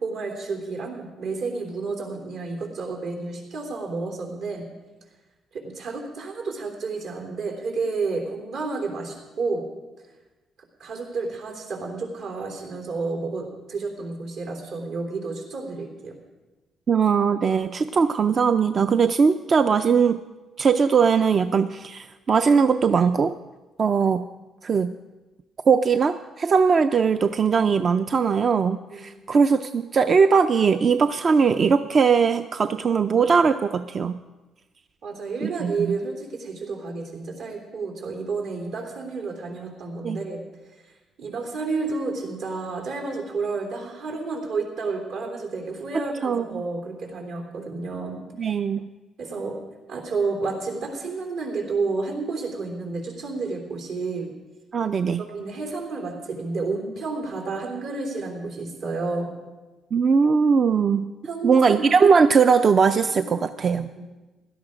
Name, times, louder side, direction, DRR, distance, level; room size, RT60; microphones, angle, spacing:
voice 1, 0.0-4.7 5.5-9.7 10.8-16.2 28.9-29.2 35.0-40.4 41.2-48.2 49.2-49.6 49.9-54.3 55.3-59.3 61.2-61.9 63.0-63.4 63.9-64.1, right 3 dB, 75° right, 2 dB, 3.2 m, -30 dB
voice 2, 16.9-20.2 20.6-23.4 23.8-24.3 24.6-24.9 25.7-34.2 35.4-35.9 40.0-40.2 46.2-46.6 48.4-48.9 54.7-55.2 59.9-61.1 61.4-63.9, right 5 dB, 40° right, 10 dB, 0.4 m, -20 dB
17.0 x 12.0 x 5.0 m, 1.2 s
cardioid pair, 125°, 0 cm